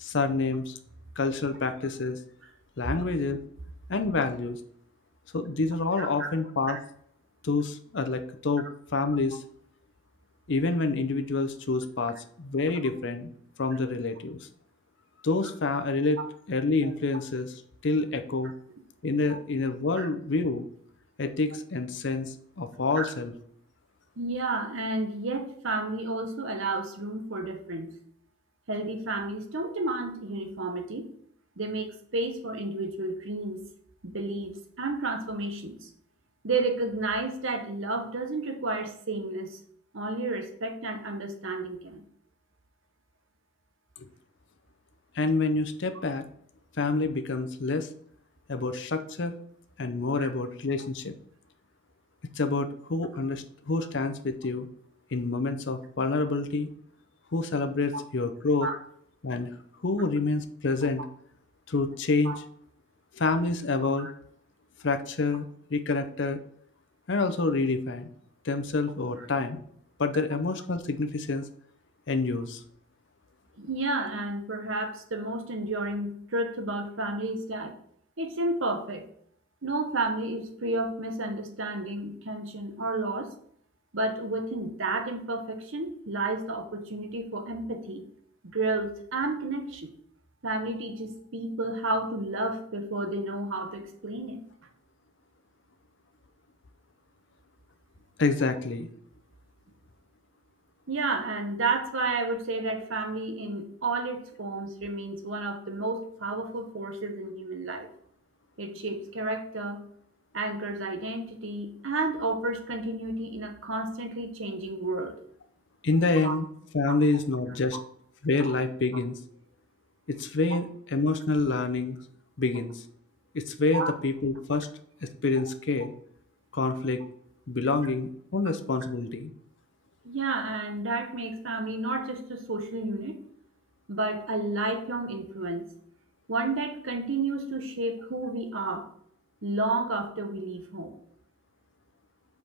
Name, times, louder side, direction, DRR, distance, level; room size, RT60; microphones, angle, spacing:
voice 1, 0.0-0.8 1.2-2.2 2.8-3.4 3.9-4.6 5.3-6.8 7.4-8.6 8.9-9.4 10.5-13.3 13.6-14.4 15.2-16.2 16.5-18.5 19.0-20.7 21.2-23.3 45.1-46.2 46.8-47.9 48.5-49.4 49.8-51.1 52.4-54.7 55.1-56.7 57.3-58.7 59.2-59.5 59.8-61.0 61.7-62.4 63.1-64.1 64.8-65.5 65.7-66.4 67.1-68.1 68.4-69.6 70.0-71.4 72.1-72.6 98.2-98.9 115.8-116.5 116.7-117.8 118.2-119.1 120.1-122.0 122.4-122.8 123.3-124.7 125.0-125.9 126.5-127.0 127.5-129.3, left 3 dB, 55° left, 8 dB, 0.6 m, -27 dB
voice 2, 6.0-6.3 6.7-6.8 16.2-16.3 16.8-16.9 20.0-20.1 23.0-23.1 24.2-27.9 28.7-31.1 31.6-33.6 34.0-35.9 36.4-39.6 39.9-42.0 50.2-50.3 58.6-58.8 62.2-62.4 64.0-64.1 73.6-77.7 78.2-79.0 79.6-83.3 83.9-88.0 88.4-89.9 90.4-94.4 100.9-107.9 108.6-109.8 110.3-115.1 116.2-116.3 116.9-117.0 118.4-118.5 123.7-123.9 130.0-133.2 133.9-135.7 136.3-138.9 139.4-140.9, right 2 dB, 70° right, 6 dB, 1.1 m, -31 dB
5.2 x 4.7 x 5.7 m, 0.65 s
head